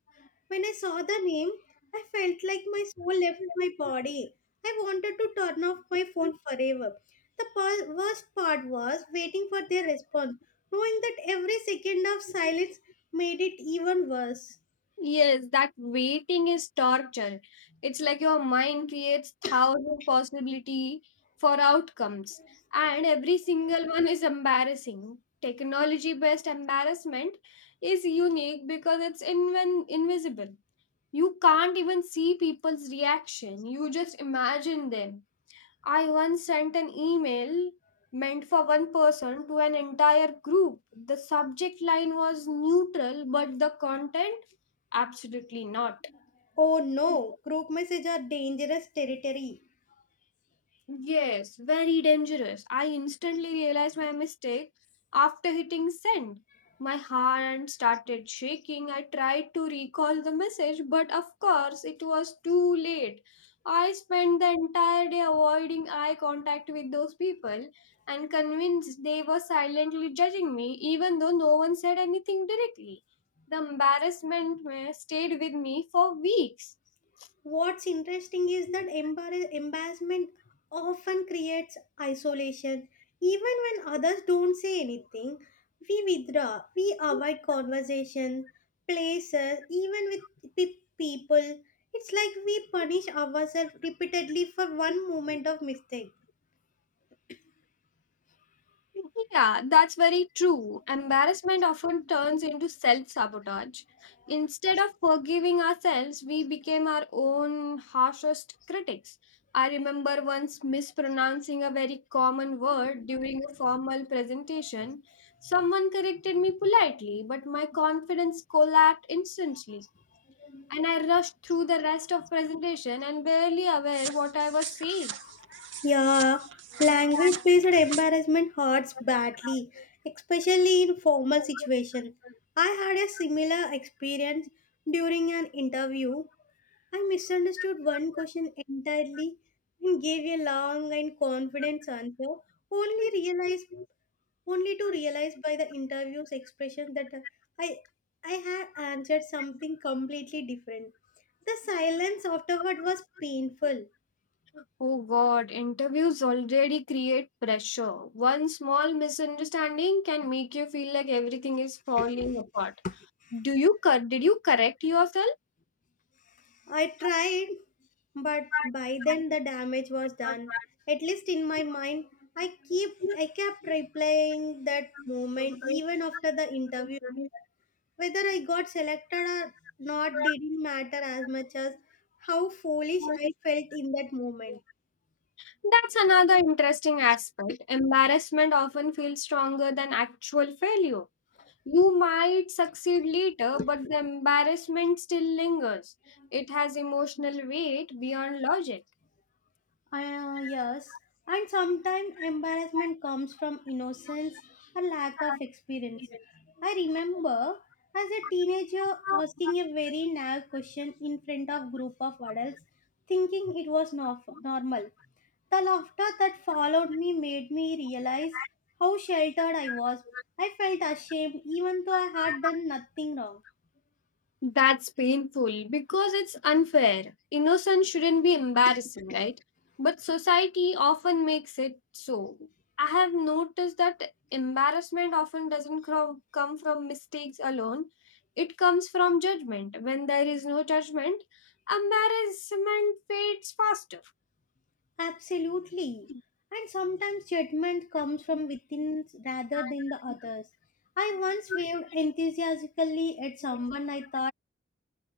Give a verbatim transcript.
When I saw the name, I felt like my soul left my body. I wanted to turn off my phone forever. The per- worst part was waiting for their response, knowing that every second of silence made it even worse. Yes, that waiting is torture. It's like your mind creates thousand possibility for outcomes, and every single one is embarrassing. Technology-based embarrassment is unique because it's inven- invisible. You can't even see people's reaction. You just imagine them. I once sent an email meant for one person to an entire group. The subject line was neutral, but the content absolutely not. Oh no, group messages are dangerous territory. Yes, very dangerous. I instantly realized my mistake after hitting send. My hand started shaking. I tried to recall the message, but of course, it was too late. I spent the entire day avoiding eye contact with those people and convinced they were silently judging me, even though no one said anything directly. The embarrassment eh, stayed with me for weeks. What's interesting is that embar- embarrassment often creates isolation. Even when others don't say anything, we withdraw, we avoid conversation, places, even with pe- people. It's like we punish ourselves repeatedly for one moment of mistake. Yeah, that's very true. Embarrassment often turns into self sabotage. Instead of forgiving ourselves, we became our own harshest critics. I remember once mispronouncing a very common word during a formal presentation. Someone corrected me politely, but my confidence collapsed instantly. And I rushed through the rest of presentation and barely aware what I was saying. Yeah, language based embarrassment hurts badly, especially in formal situations. I had a similar experience during an interview. I misunderstood one question entirely and gave a long and confident answer, only realize only to realize by the interview's expression that I I had answered something completely different. The silence afterward was painful. Oh God, interviews already create pressure. One small misunderstanding can make you feel like everything is falling apart. Do you cor- did you correct yourself? I tried, but by then the damage was done. At least in my mind, I keep I kept replaying that moment even after the interview. Whether I got selected or not didn't matter as much as how foolish I felt in that moment. That's another interesting aspect. Embarrassment often feels stronger than actual failure. You might succeed later, but the embarrassment still lingers. It has emotional weight beyond logic. Uh, yes, and sometimes embarrassment comes from innocence or lack of experience. I remember as a teenager asking a very naive question in front of group of adults, thinking it was no- normal. The laughter that followed me made me realize how sheltered I was. I felt ashamed even though I had done nothing wrong. That's painful because it's unfair. Innocence shouldn't be embarrassing, right? But society often makes it so. I have noticed that embarrassment often doesn't cro- come from mistakes alone, it comes from judgment. When there is no judgment, embarrassment fades faster. Absolutely. And sometimes judgment comes from within rather than the others. I once waved enthusiastically at someone I thought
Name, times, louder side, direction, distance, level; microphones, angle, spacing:
voice 1, 0.5-1.6 1.9-4.3 4.6-7.0 7.4-10.4 10.7-12.8 13.1-14.5 19.4-19.6 46.6-49.6 77.4-80.3 80.7-82.9 83.2-85.4 85.9-88.5 88.9-90.2 90.6-91.6 91.9-96.1 112.8-112.9 120.4-120.7 125.2-125.3 125.6-132.1 132.6-134.5 134.9-136.3 136.9-139.4 139.8-142.4 142.7-143.7 144.5-147.2 147.6-147.8 148.2-150.9 151.5-153.9 162.0-162.3 162.8-162.9 166.7-167.6 168.2-170.5 170.9-172.1 172.4-177.0 177.3-177.4 178.0-179.5 179.8-181.8 182.2-184.6 193.5-193.7 199.9-200.9 201.3-204.4 204.7-206.0 206.6-207.6 207.9-212.6 213.1-214.9 215.5-218.4 218.8-220.0 220.4-223.4 245.0-246.1 246.5-250.5 251.0-254.3, left 4 dB, 45° left, 0.6 m, -29 dB
voice 2, 15.0-17.4 17.8-21.0 21.4-22.4 22.7-25.2 25.4-27.4 27.8-30.6 31.1-35.2 35.9-37.7 38.1-44.4 44.9-46.0 47.0-47.2 50.9-54.7 55.1-56.4 56.8-63.2 63.7-67.7 68.1-73.0 73.5-76.5 78.7-78.9 87.1-87.2 98.9-103.8 104.3-108.4 108.7-109.0 109.5-115.0 115.4-119.8 120.7-125.1 127.1-127.3 129.4-129.8 131.3-131.5 137.6-137.7 143.7-143.8 144.9-145.0 154.5-162.7 163.3-165.4 168.5-168.7 170.2-170.6 171.6-171.7 173.0-173.2 175.4-175.8 176.8-177.3 180.1-180.3 183.0-183.2 184.5-184.6 185.6-191.1 191.7-195.8 196.3-198.8 200.4-200.5 202.7-202.9 204.1-204.2 205.2-205.4 206.0-206.2 209.0-209.2 218.3-218.5 219.7-219.8 221.9-222.4 224.4-229.4 229.8-232.4 232.8-237.9 238.4-241.2 241.7-244.0 249.5-249.7 251.5-251.6, left 6 dB, 85° left, 0.5 m, -27 dB
sound 1, 123.9-128.0, right 10 dB, 85° right, 2.5 m, -39 dB
head